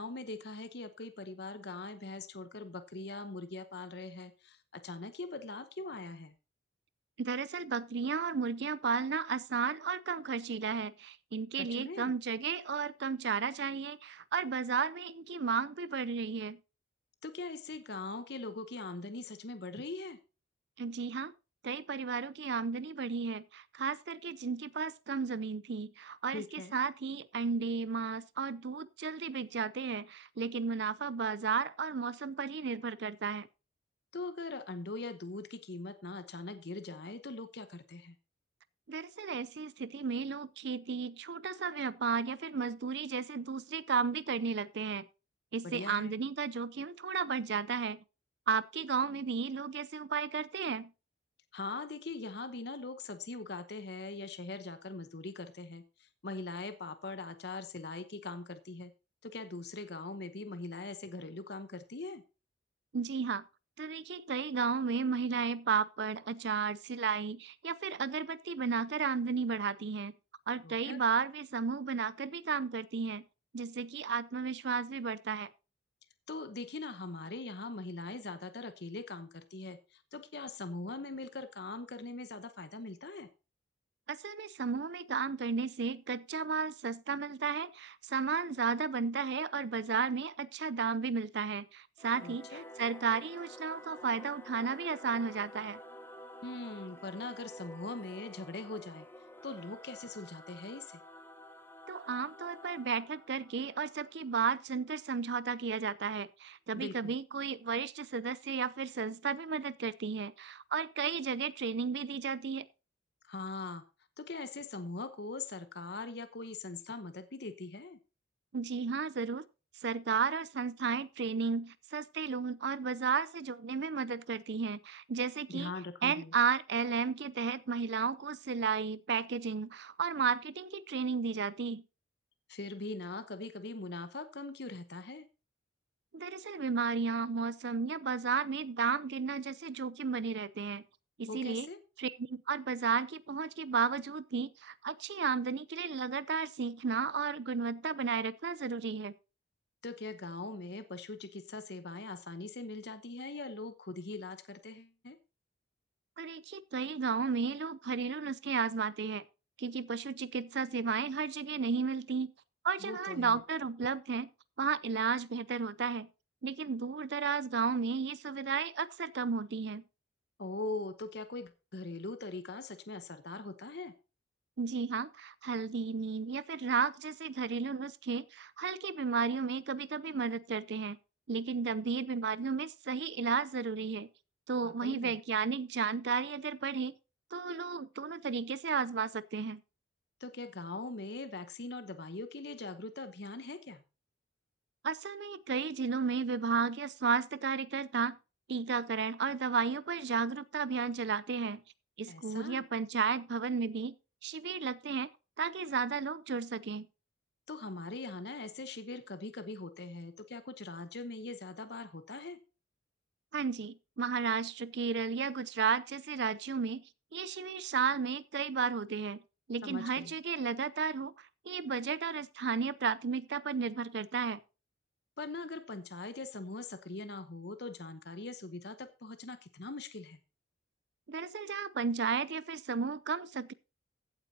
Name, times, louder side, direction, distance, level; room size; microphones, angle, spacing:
voice 1, 0.0-6.3 11.6-12.1 17.2-20.2 26.3-26.8 34.1-38.1 45.6-46.1 51.5-58.9 59.2-62.2 70.6-71.0 76.3-83.3 92.2-92.6 96.4-99.1 99.4-101.0 106.7-107.1 113.2-113.8 114.2-118.0 125.5-126.3 132.5-135.3 141.3-141.8 149.8-155.2 162.8-163.4 170.4-173.9 184.6-185.2 190.2-193.8 202.1-202.6 207.5-212.4 219.6-220.1 225.2-230.2, left 3 dB, 60° left, 1.0 m, -42 dB
voice 2, 7.2-16.6 20.8-21.3 21.6-33.5 38.9-45.0 45.5-48.0 48.5-50.9 62.9-63.4 63.8-70.1 70.5-73.2 73.5-75.5 84.1-95.8 101.9-112.7 118.5-119.4 119.8-125.7 126.0-131.8 136.1-140.8 141.2-141.7 142.0-149.1 156.2-159.2 159.6-162.3 162.6-164.3 164.6-166.1 166.4-169.8 174.6-181.0 181.3-184.1 184.5-186.9 187.3-189.6 194.8-198.2 198.5-201.6 202.0-203.9 204.2-205.1 205.4-206.9 213.3-216.8 217.1-219.2 219.5-221.1 221.5-224.4 231.1-233.5, right 5 dB, 65° right, 0.5 m, -33 dB
Singing / Musical instrument, 92.0-104.9, equal, 10° left, 0.9 m, -51 dB
15.5 x 8.8 x 2.8 m
head